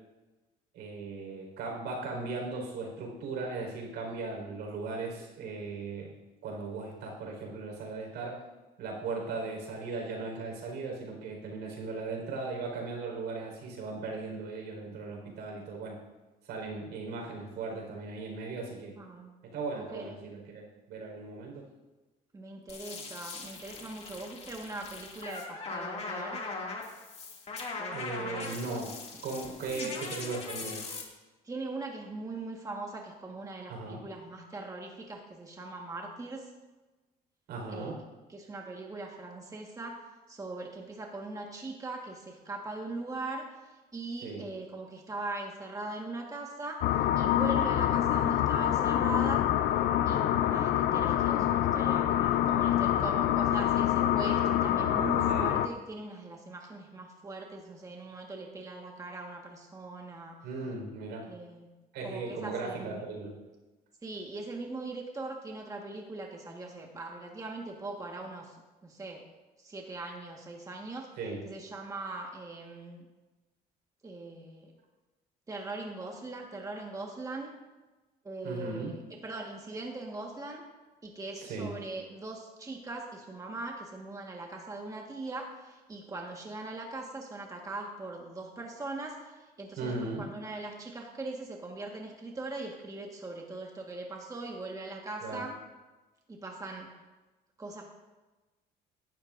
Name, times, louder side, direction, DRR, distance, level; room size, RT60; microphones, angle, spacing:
voice 1, 0.7-6.1 6.4-8.4 8.8-16.0 16.4-18.9 19.5-21.7 27.9-28.9 29.2-30.8 33.7-34.0 37.5-38.0 44.2-44.5 50.1-50.3 55.2-55.5 60.4-61.3 61.9-63.4 71.2-71.4 78.4-78.9 81.4-81.7 89.8-90.2 95.2-95.4, right 3 dB, 75° right, 0 dB, 4.6 m, -37 dB
voice 2, 18.9-19.3 19.8-20.3 22.3-26.5 27.8-28.6 29.7-29.9 31.4-36.5 37.7-37.9 38.3-49.5 50.0-60.4 61.2-61.7 62.0-63.0 64.0-68.6 68.8-69.2 69.6-71.1 71.4-73.1 74.0-74.7 75.5-77.5 78.2-80.6 81.0-95.5 96.3-96.9 97.6-97.8, right 2 dB, 20° right, 1 dB, 1.5 m, -41 dB
sound 1, 22.7-31.0, left 4 dB, 40° left, 2.4 m, -40 dB
sound 2, 46.8-55.7, left 11 dB, 75° left, 0.6 m, -26 dB
17.5 x 12.0 x 2.6 m, 1.2 s
cardioid pair, 110°, 17 cm